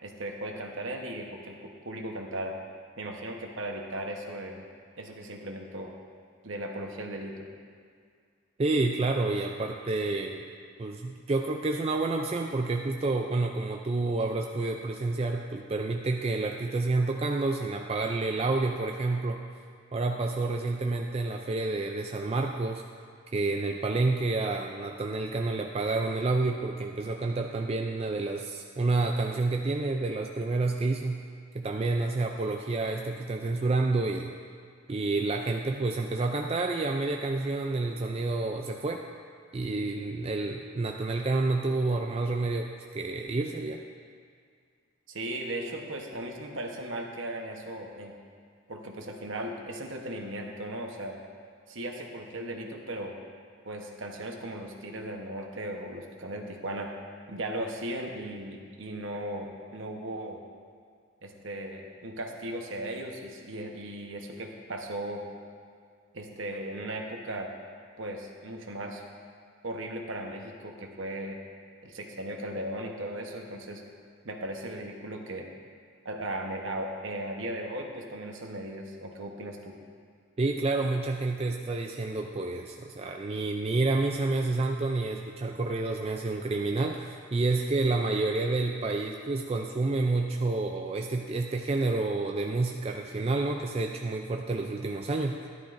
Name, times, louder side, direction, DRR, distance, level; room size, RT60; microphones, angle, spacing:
voice 1, 0.0-2.6 3.0-4.6 5.0-5.9 6.4-7.5 45.1-48.2 48.7-51.2 51.7-53.2 53.6-56.9 57.3-60.4 61.2-65.2 66.1-67.5 68.0-69.0 69.6-71.4 71.8-73.8 74.2-75.5 76.0-79.8, right 1 dB, 70° right, 2 dB, 1.1 m, -37 dB
voice 2, 8.6-10.4 10.8-19.4 19.9-22.8 23.3-31.3 31.5-34.3 34.9-39.0 39.5-42.7 42.9-43.8 80.4-95.5, right 3 dB, 30° right, 2 dB, 0.4 m, -29 dB
13.0 x 11.5 x 2.6 m, 2.1 s
head